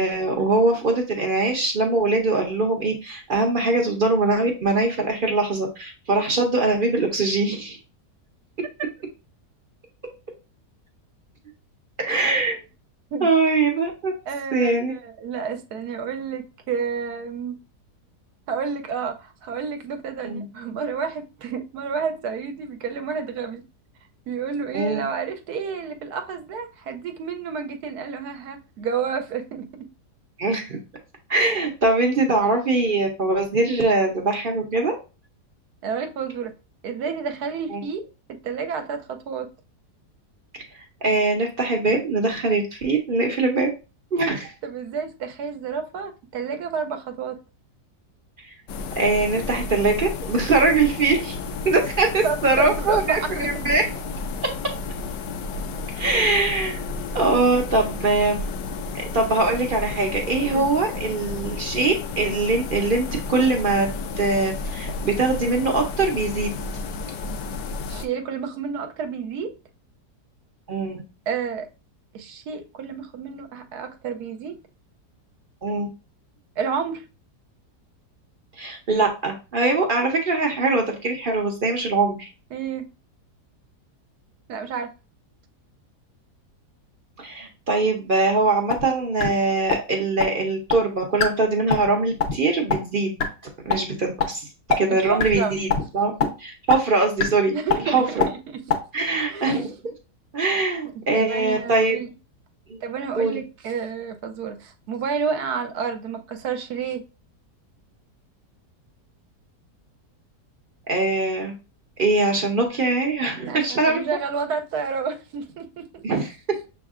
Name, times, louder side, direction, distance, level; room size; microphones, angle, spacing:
voice 1, 0.0-7.8 12.0-12.6 13.2-14.1 14.5-14.9 20.2-20.5 24.7-25.0 30.4-30.8 31.3-34.9 37.7-37.8 41.0-43.7 44.1-44.5 49.0-51.4 51.6-53.8 56.0-56.8 57.1-58.5 58.9-63.9 64.2-66.6 70.7-71.0 75.6-75.9 78.6-82.2 87.2-93.1 93.7-94.5 94.8-95.7 95.9-96.1 96.4-97.5 97.9-98.3 98.9-99.7 100.3-102.0 102.7-102.8 103.2-103.4 110.9-111.5 112.0-114.0 116.0-116.3, right 3 dB, 50° right, 0.6 m, -22 dB
voice 2, 14.3-17.6 18.5-23.6 24.3-29.9 35.8-36.5 36.8-38.0 38.4-39.5 44.6-47.4 52.2-53.7 60.5-60.7 67.9-69.6 71.3-71.7 72.1-74.6 76.6-77.1 82.5-82.8 84.5-84.9 94.9-95.5 97.5-98.6 99.3-99.6 100.9-102.1 102.8-107.0 113.4-116.0, right 6 dB, 75° right, 1.1 m, -30 dB
technic room scanner ambience, 48.7-68.1, left 4 dB, 85° left, 1.2 m, -32 dB
sound 1, 88.7-88.9 89.2-89.3 89.7-89.8 90.2-90.3 90.7-90.8 91.2-91.3 91.7-91.9 92.2-92.3 92.7-92.8 93.2-93.3 93.7-93.8 94.2-94.3 94.7-94.8 95.2-95.4 95.7-95.8 96.2-96.3 96.7-96.8 97.2-97.3 97.7-97.8 98.2-98.3 98.7-98.8, left 6 dB, 50° left, 0.8 m, -20 dB
6.3 x 3.4 x 2.4 m
omnidirectional pair, 1.8 m